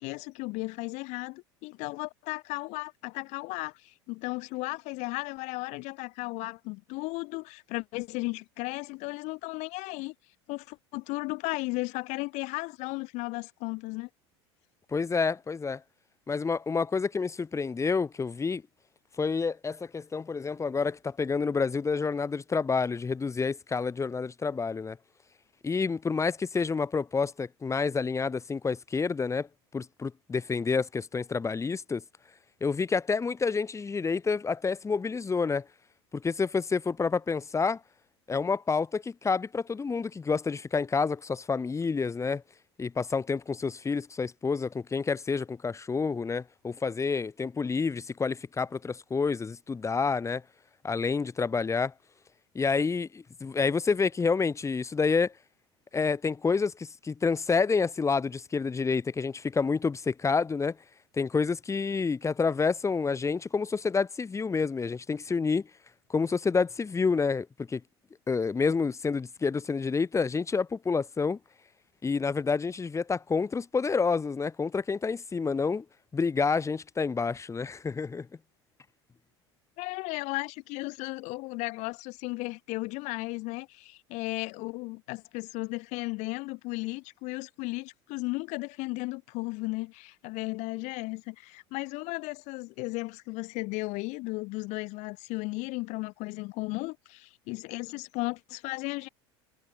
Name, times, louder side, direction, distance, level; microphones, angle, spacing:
voice 1, 0.0-10.1 10.5-14.1 79.8-99.1, left 24 dB, 55° left, 5.9 m, -35 dB
voice 2, 14.9-15.8 16.3-18.6 19.2-25.0 25.6-29.5 29.7-32.0 32.6-35.7 36.1-37.8 38.3-42.4 42.8-50.4 50.8-51.9 52.5-55.3 55.9-60.8 61.2-65.7 66.1-67.8 68.3-71.4 72.0-75.8 76.1-78.3, left 5 dB, 20° left, 6.2 m, -28 dB
figure-of-eight pair, 75°, 14 cm